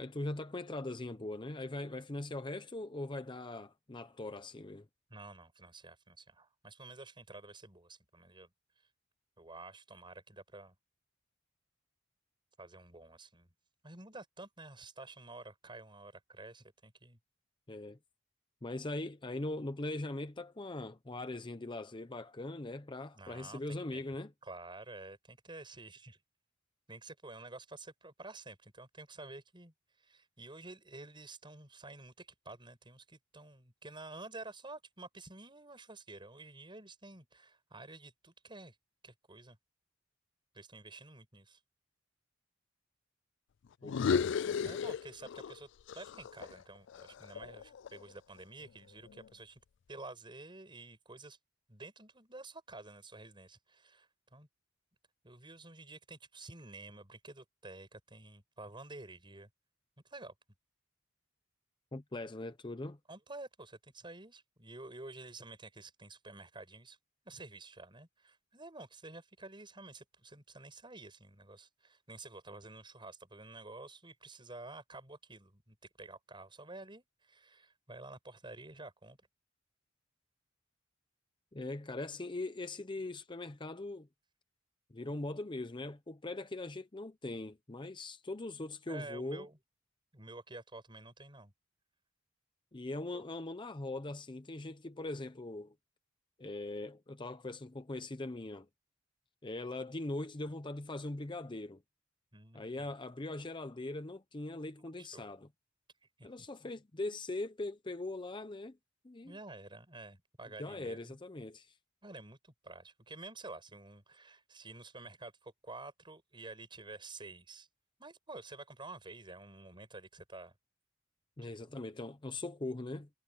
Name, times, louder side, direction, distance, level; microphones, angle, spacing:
voice 1, 0.0-4.9 17.7-18.0 18.6-24.3 43.8-44.6 61.9-63.0 81.5-84.1 84.9-89.5 92.7-95.7 96.4-98.7 99.4-101.8 102.5-105.5 106.2-108.8 109.0-109.3 110.6-111.8 121.4-123.1, left 2 dB, 25° left, 0.7 m, -41 dB
voice 2, 5.1-8.5 9.4-10.7 12.6-13.5 13.8-17.2 23.1-24.0 24.4-26.2 26.9-38.8 39.0-39.6 40.5-41.6 44.1-44.4 44.6-49.6 49.9-51.4 51.7-54.5 55.2-59.5 60.0-60.3 63.1-67.0 67.2-79.2 88.9-89.6 90.1-91.5 93.1-93.2 102.3-102.9 105.0-105.3 106.2-106.5 109.2-111.2 112.0-117.7 118.0-120.5 121.4-121.5, right 2 dB, 25° right, 6.5 m, -50 dB
sound 1, 43.8-45.6 45.9-48.1, left 6 dB, 65° left, 0.3 m, -34 dB
head